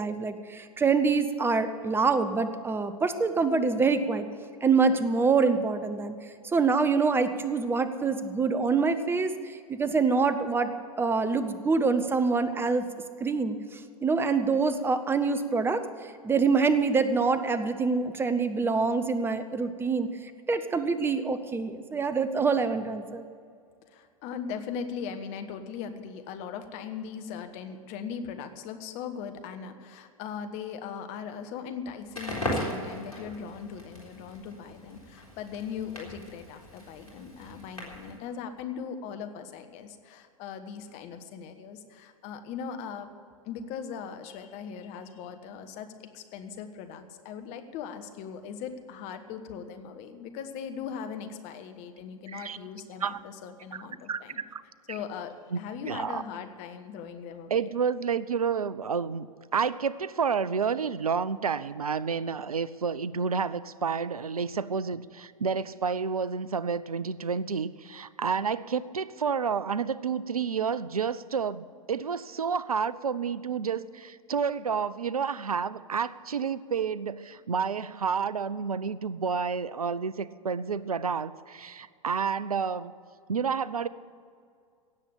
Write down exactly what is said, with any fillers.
life. Like trendies are loud, but uh, personal comfort is very quiet and much more important than. So now you know I choose what feels good on my face. You can say not what uh, looks good on someone else's screen. You know, and those uh, unused products, they remind me that not everything trendy belongs in my routine. That's completely okay. So yeah, that's all I want to answer. Uh, definitely. I mean, I totally agree. A lot of time, these uh, trend, trendy products look so good, and uh, uh, they uh, are uh, so enticing at the same time that you're drawn to them. You're drawn to buy them, but then you regret after buying them. Uh, buying them. And it has happened to all of us, I guess. Uh, these kind of scenarios. Uh, you know, uh, because uh, Shweta here has bought uh, such expensive products, I would like to ask you: is it hard to throw them away because they do have an expiry date and you cannot use them after a certain amount of time? So, uh, have you had a Yeah. hard time throwing them It away? was like, you know, um, I kept it for a really long time. I mean, uh, if uh, it would have expired, uh, like suppose it, their expiry was in somewhere twenty twenty, and I kept it for uh, another two, three years. Just, uh, it was so hard for me to just throw it off. You know, I have actually paid my hard-earned money to buy all these expensive products, and, uh, you know, I have not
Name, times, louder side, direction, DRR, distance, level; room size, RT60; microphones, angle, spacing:
voice 1, 0.0-4.3 4.6-6.1 6.5-10.7 11.0-12.9 13.2-20.1 20.5-23.2, right 4 dB, 10° right, 11 dB, 0.8 m, -25 dB
voice 2, 23.9-43.1 43.4-54.4 54.9-57.7, left 7 dB, 40° left, 7 dB, 1.3 m, -39 dB
Crackle, 32.0-38.2, equal, 85° left, 3.7 m, -38 dB
voice 3, 52.3-52.6 53.0-53.2 54.1-54.2 54.5-54.6 54.9-55.0 55.5-55.6 55.9-56.2 57.5-59.3 59.5-82.9 83.3-83.9, right 6 dB, 80° right, 18 dB, 0.5 m, -30 dB
17.0 x 7.4 x 8.5 m, 2.2 s
figure-of-eight pair, 100°, 18 cm